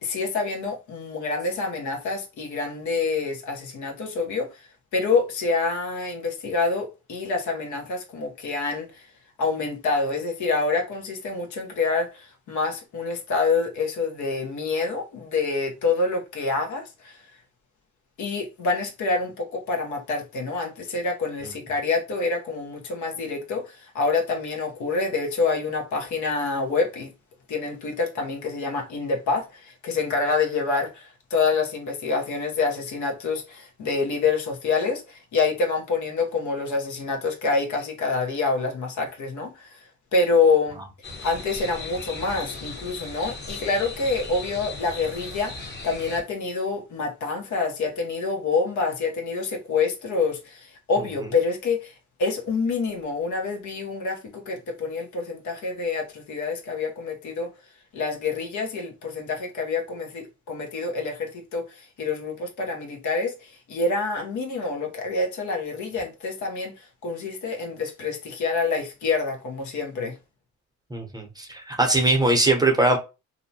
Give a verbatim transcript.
sí está habiendo mm, grandes amenazas y grandes asesinatos, obvio, pero se ha investigado y las amenazas como que han aumentado. Es decir, ahora consiste mucho en crear más un estado eso de miedo de todo lo que hagas y van a esperar un poco para matarte, ¿no? Antes era con el sicariato, era como mucho más directo, ahora también ocurre, de hecho hay una página web y tienen Twitter también que se llama In The Path, que se encarga de llevar todas las investigaciones de asesinatos de líderes sociales y ahí te van poniendo como los asesinatos que hay casi cada día o las masacres, ¿no? Pero antes era mucho más, incluso, ¿no? Y claro que, obvio, la guerrilla también ha tenido matanzas, y ha tenido bombas, y ha tenido secuestros, obvio, pero es que es un mínimo. Una vez vi un gráfico que te ponía el porcentaje de atrocidades que había cometido las guerrillas y el porcentaje que había cometi- cometido el ejército y los grupos paramilitares, y era mínimo lo que había hecho la guerrilla. Entonces también consiste en desprestigiar a la izquierda, como siempre. Ujú. Así mismo, y siempre para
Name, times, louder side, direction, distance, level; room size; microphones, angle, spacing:
voice 1, 0.0-4.5 4.9-9.1 9.4-17.2 18.2-27.1 27.5-39.8 40.1-40.8 41.2-51.9 52.2-57.5 57.9-70.1, left 4 dB, 75° left, 0.8 m, -27 dB
sound 1, 41.0-46.2, left 3 dB, 35° left, 0.9 m, -37 dB
voice 2, 70.9-73.0, right 2 dB, 15° right, 0.7 m, -21 dB
2.6 x 2.1 x 2.7 m
cardioid pair, 90°, 30 cm